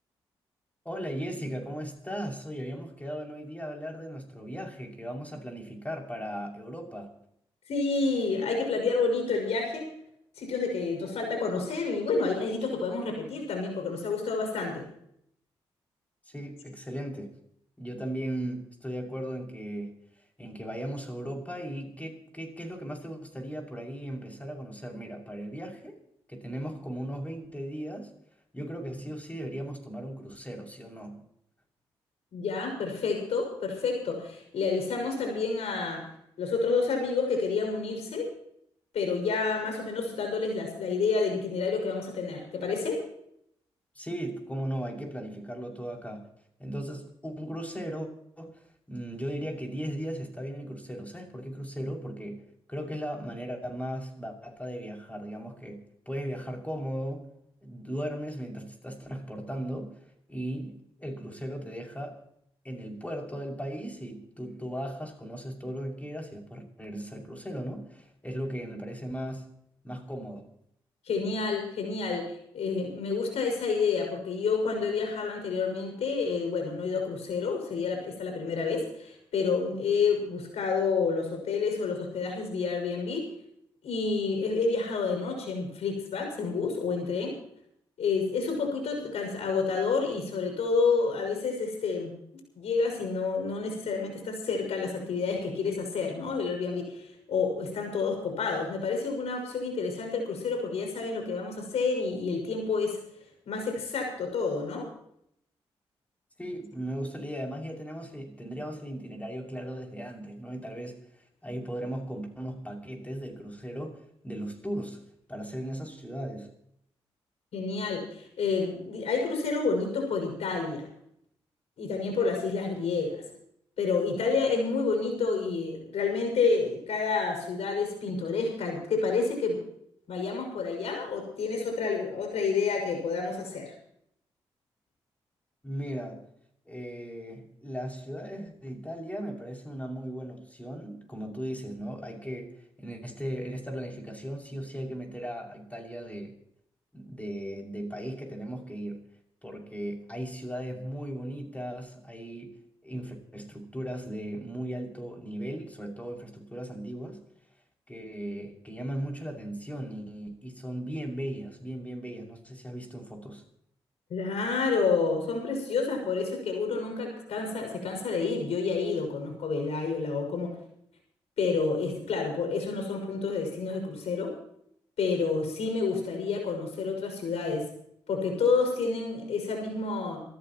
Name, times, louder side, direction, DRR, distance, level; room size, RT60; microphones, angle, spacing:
voice 1, 0.8-7.1 16.2-17.3 17.8-19.9 20.4-26.0 26.3-28.1 28.5-31.2 43.9-46.3 46.6-48.1 48.4-57.3 57.6-60.0 60.3-62.2 62.6-69.5 69.8-70.5 106.4-111.0 111.4-116.5 135.6-136.2 136.7-146.4 146.9-149.0 149.4-152.6 152.8-157.2 157.9-163.4, equal, 15° left, 1 dB, 6.6 m, -37 dB
voice 2, 7.7-9.8 10.4-14.9 32.3-36.0 36.4-38.3 38.9-43.0 71.1-83.3 83.8-87.4 88.0-92.1 92.6-103.0 103.4-104.9 117.5-120.9 121.8-123.2 123.8-129.6 130.1-133.7 164.1-170.5 171.4-174.3 175.0-177.7 178.1-180.2, left 4 dB, 75° left, 4 dB, 6.3 m, -29 dB
28.0 x 14.5 x 3.1 m, 0.71 s
supercardioid pair, 45°, 11 cm